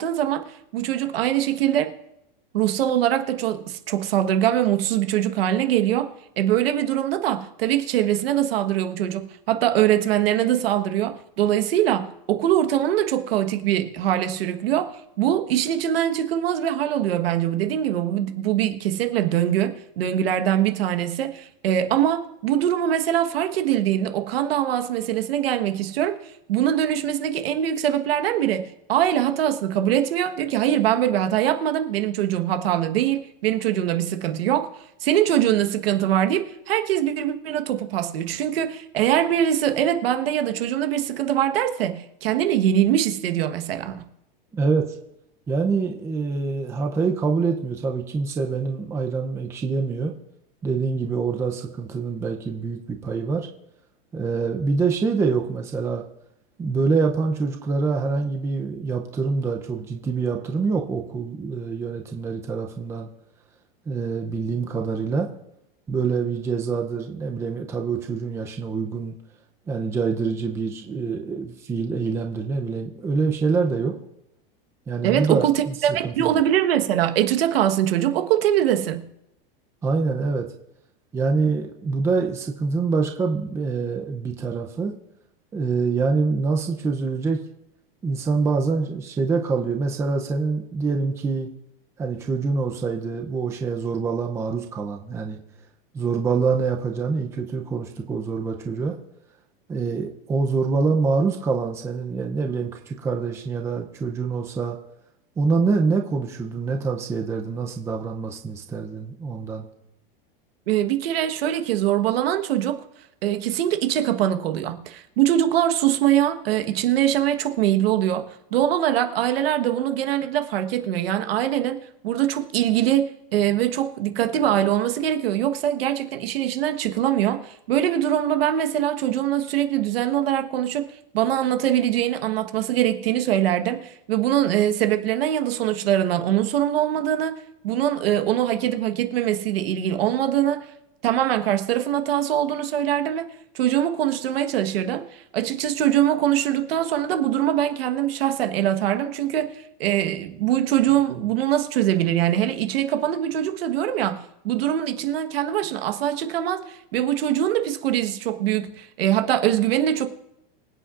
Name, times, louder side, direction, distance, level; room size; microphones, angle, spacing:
voice 1, 0.0-1.9 2.5-6.1 6.4-34.7 35.0-44.0 75.0-79.1 110.7-112.8 113.2-137.3 137.6-140.7 141.0-143.3 143.5-160.1, right 11 dB, 80° right, 1.3 m, -23 dB
voice 2, 44.5-44.8 45.5-50.1 50.6-53.5 54.1-56.0 56.6-63.1 63.9-65.3 65.9-69.1 69.7-74.0 74.9-76.4 79.8-80.5 81.1-84.9 85.5-87.4 88.0-91.5 92.0-95.4 95.9-99.0 99.7-104.8 105.4-109.7, right 4 dB, 10° right, 0.6 m, -25 dB
25.0 x 8.4 x 2.5 m
supercardioid pair, 165°, 29 cm